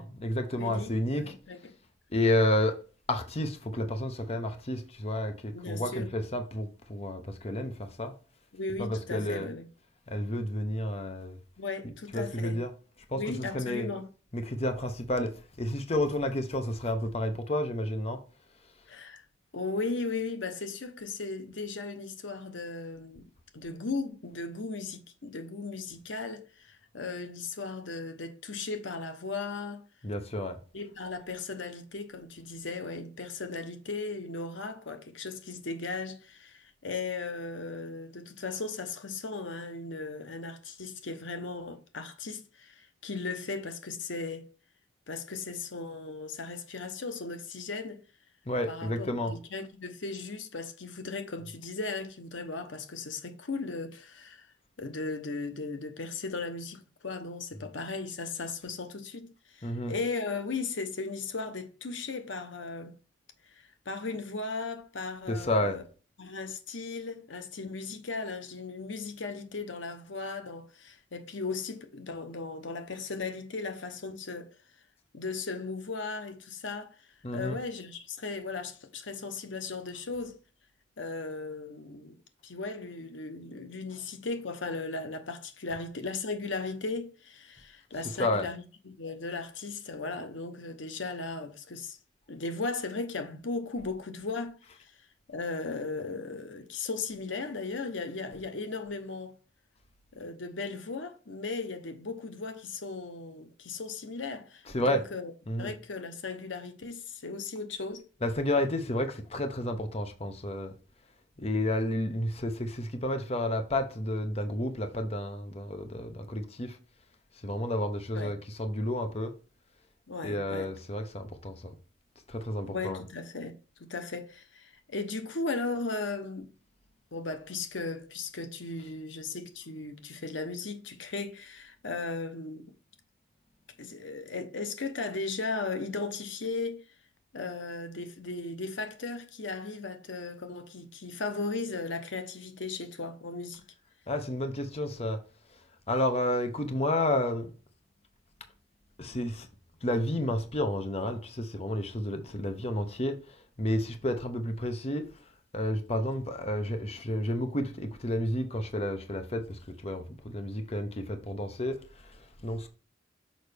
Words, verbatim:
exactement, assez unique. Et euh, artiste, il faut que la personne soit quand même artiste, tu vois, qu'on Bien voit qu'elle sûr. fait ça pour, pour, euh, parce qu'elle aime faire ça. Oui, C'est pas oui, parce tout à qu'elle fait. Oui, est- oui. elle veut devenir. euh, Ouais, tu, tout tu vois à ce que je veux fait. dire? Je pense que Oui, ce seraient mes, absolument. mes critères principaux. Et si je te retourne la question, ce serait un peu pareil pour toi, j'imagine, non? Oui, oui, oui, bah c'est sûr que c'est déjà une histoire de, de goût, de goût musique, de goût musical, euh, une histoire de, d'être touché par la voix Bien sûr, ouais. et par la personnalité, comme tu disais, ouais, une personnalité, une aura, quoi, quelque chose qui se dégage. Et euh, de toute façon, ça se ressent, hein, une, un artiste qui est vraiment artiste, qui le fait parce que c'est parce que c'est son sa respiration, son oxygène, Ouais, par rapport à exactement. quelqu'un qui le fait juste parce qu'il voudrait, comme tu disais, hein, qui voudrait, bah, parce que ce serait cool de, de, de, de, de percer dans la musique ou quoi. Non, c'est pas pareil, ça, ça se ressent tout de suite. Mhm. Et euh, oui, c'est, c'est une histoire d'être touché par, euh, par une voix, par, C'est ça, ouais. euh, par un style, un style musical, hein, je dis une musicalité dans la voix, dans, et puis aussi dans, dans, dans la personnalité, la façon de se, de se mouvoir et tout ça. Euh, Mhm. ouais, je, je serais, voilà, je, je serais sensible à ce genre de choses. Euh, puis ouais, l'u- l'u- l'unicité, quoi, enfin le- la, la particularité, la singularité, la C'est ça, ouais. singularité de, de l'artiste, voilà. Donc euh, déjà là, parce que c'est- des voix, c'est vrai qu'il y a beaucoup, beaucoup de voix euh, qui sont similaires d'ailleurs. Il y a, il y a, il y a énormément euh, de belles voix, mais il y a des, beaucoup de voix qui sont, qui sont similaires. C'est Donc, vrai. euh, c'est Mhm. vrai que la singularité, c'est aussi autre chose. La singularité, c'est vrai que c'est très très important, je pense. euh, Et la- l- c'est c'est- c'est ce qui permet de faire la patte de- d'un groupe, la patte d'un d'un- d'un- d'un collectif. C'est vraiment d'avoir des choses euh, Ouais, qui sortent du lot un peu. Et ouais, euh, ouais. c'est vrai que c'est important ça. C'est très très Ouais, tout important. à fait, tout à fait. Et du coup, alors, euh, bon, bah, puisque, puisque tu, je sais que tu, que tu fais de la musique, tu crées, euh, est-ce que tu as déjà euh, identifié euh, des, des, des facteurs qui arrivent à te, comment, qui, qui favorisent la créativité chez toi en musique? Ah, c'est une bonne question ça. Alors euh, écoute, moi, euh, c'est c'est- la vie m'inspire en général. Tu sais, c'est vraiment les choses de la, c'est de la vie en entier. Mais si je peux être un peu plus précis, euh, je- par exemple, euh, j'ai- j'ai- j'aime beaucoup écouter, écouter de la musique quand je fais la, je fais la fête parce que tu vois, on fait de la musique quand même qui est faite pour danser. Donc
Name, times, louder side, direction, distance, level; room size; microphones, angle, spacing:
voice 1, 0.0-1.3 2.1-2.8 3.1-8.1 8.8-9.6 10.1-11.4 11.8-12.7 13.1-13.9 14.3-15.3 15.6-18.2 30.0-30.6 48.5-49.4 59.6-60.0 65.3-65.8 77.2-77.6 85.7-85.8 87.9-88.5 94.7-94.8 104.6-105.1 105.5-105.8 108.2-110.7 111.4-116.8 117.4-119.3 120.2-121.8 122.3-123.1 144.1-145.2 145.9-147.5 149.0-149.5 149.8-155.1 155.5-162.7, left 1 dB, 35° left, 0.9 m, -31 dB
voice 2, 0.6-1.7 5.5-6.1 8.5-9.7 11.6-12.6 13.2-14.1 18.9-19.2 19.5-23.3 23.5-29.8 30.7-44.5 45.1-48.0 48.7-54.5 54.8-63.0 63.6-65.8 66.2-74.6 75.1-77.0 77.3-80.4 81.0-82.1 82.4-92.0 92.3-94.9 95.3-99.3 100.1-105.3 105.6-108.1 118.1-118.3 120.1-120.7 122.7-123.5 123.8-126.5 127.1-132.7 133.8-136.8 137.3-143.6, left 3 dB, 90° left, 1.0 m, -37 dB
6.4 x 5.5 x 3.4 m
head